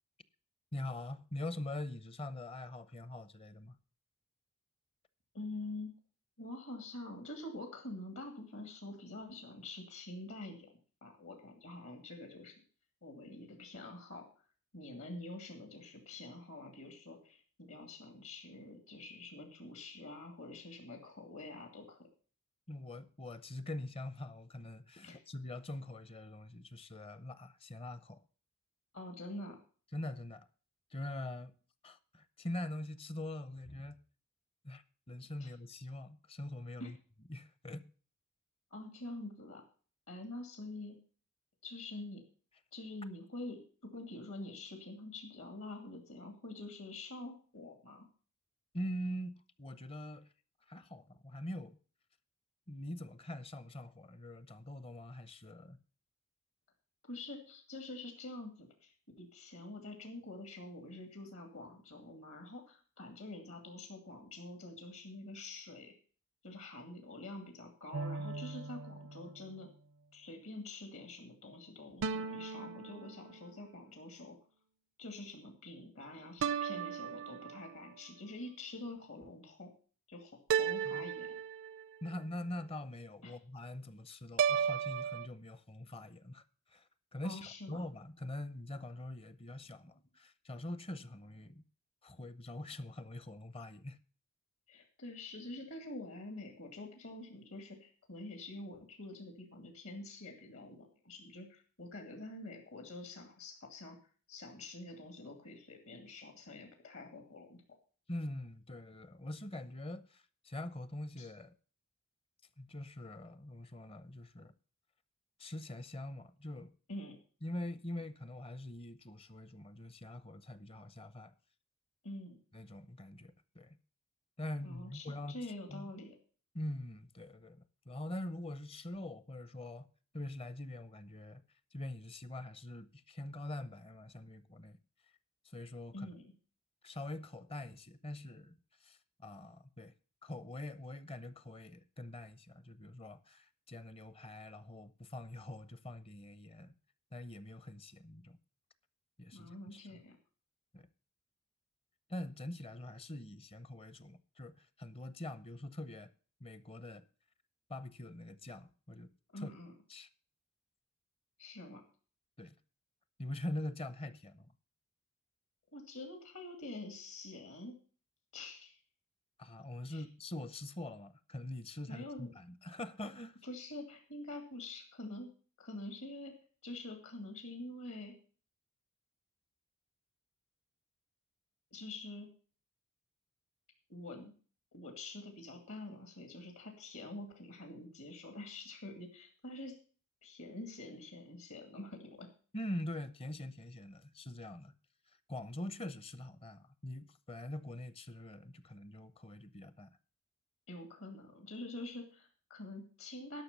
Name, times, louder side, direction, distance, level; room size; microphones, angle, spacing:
voice 1, 0.7-3.8 22.7-28.2 29.9-30.5 30.9-31.5 31.8-34.0 34.6-37.0 37.3-37.9 48.7-50.3 50.7-51.8 52.7-55.8 80.8-81.0 82.0-86.4 86.7-91.6 92.0-94.0 108.1-111.5 112.6-114.5 115.4-116.7 117.4-121.3 122.5-123.8 124.4-125.9 126.5-129.9 130.1-131.4 131.7-134.8 135.5-136.1 136.8-139.9 140.2-146.7 147.1-148.4 149.2-150.0 150.7-150.9 152.1-156.1 156.4-157.0 157.7-159.1 159.4-159.5 159.9-160.1 162.4-162.6 163.2-164.5 169.4-173.4 192.5-194.7 195.3-200.0, left 1 dB, 25° left, 0.7 m, -44 dB
voice 2, 5.3-5.9 6.4-10.7 11.0-12.5 13.0-14.3 14.7-22.1 25.0-25.2 28.9-29.6 35.4-35.5 36.8-36.9 38.7-39.6 40.1-41.0 41.6-42.2 42.7-48.0 57.1-58.9 59.2-65.9 66.4-69.7 70.1-74.4 75.0-79.7 80.1-81.4 83.2-83.4 87.2-87.8 94.7-104.0 104.3-107.6 111.2-111.3 116.9-117.2 122.0-122.4 124.6-126.1 135.9-136.3 149.3-150.2 159.3-159.7 161.4-161.8 165.7-167.8 168.3-168.8 169.9-170.0 171.9-172.3 173.4-175.3 175.6-176.3 176.6-178.1 181.7-182.3 183.9-184.3 184.7-189.7 190.2-192.3 200.7-203.4, left 2 dB, 65° left, 2.3 m, -47 dB
sound 1, 67.9-69.6 72.0-73.7 76.4-77.9 80.5-82.1 84.4-85.3, right 7 dB, 60° right, 0.5 m, -36 dB
12.0 x 5.9 x 6.8 m
head